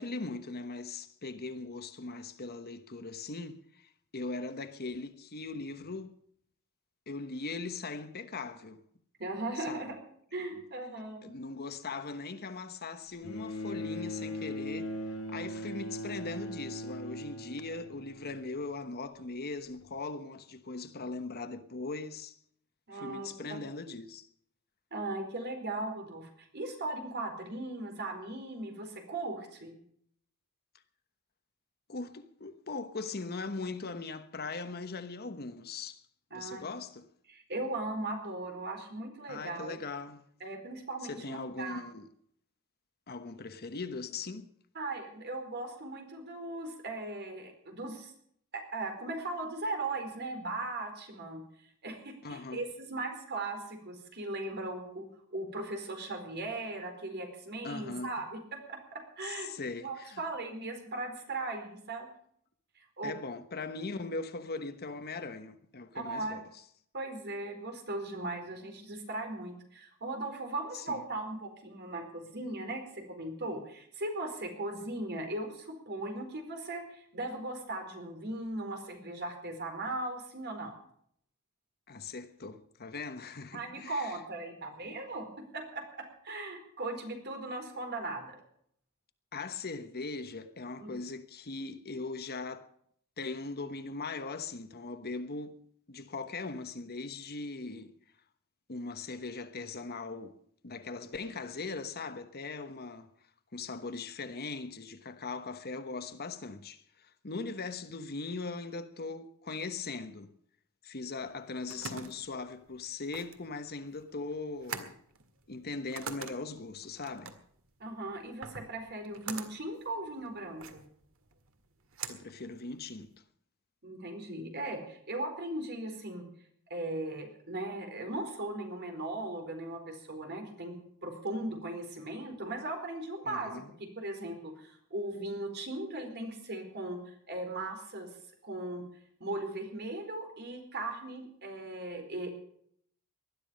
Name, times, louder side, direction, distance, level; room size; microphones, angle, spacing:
voice 1, 0.0-6.1 7.1-8.8 9.6-10.0 11.2-14.9 15.3-22.4 22.9-24.3 31.9-36.0 36.3-37.1 39.3-40.2 41.0-42.1 43.1-44.5 52.2-52.6 57.6-58.2 59.2-60.2 63.0-66.4 70.7-71.0 81.9-84.2 89.3-92.7 93.2-95.6 95.9-97.9 98.7-100.3 100.6-103.1 103.5-110.4 110.8-115.0 115.5-117.4 122.1-123.1 133.2-133.7, left 3 dB, 45° left, 1.1 m, -40 dB
voice 2, 9.2-10.0 10.3-11.2 22.9-23.6 24.9-29.8 36.3-36.6 37.3-39.8 40.4-41.8 44.7-48.1 48.5-51.4 51.8-62.1 63.0-63.1 65.9-66.4 66.9-80.7 83.5-85.8 86.2-88.4 90.8-91.0 117.8-120.8 123.8-126.3 126.7-130.8 131.0-138.1 138.4-138.8 139.2-142.3, right 2 dB, 50° right, 4.5 m, -38 dB
Bowed string instrument, 13.2-18.7 19.8-19.9, left 1 dB, 65° left, 6.3 m, -39 dB
sound 1, 111.2-123.2, right 6 dB, 65° right, 1.9 m, -45 dB
20.0 x 12.5 x 5.3 m
head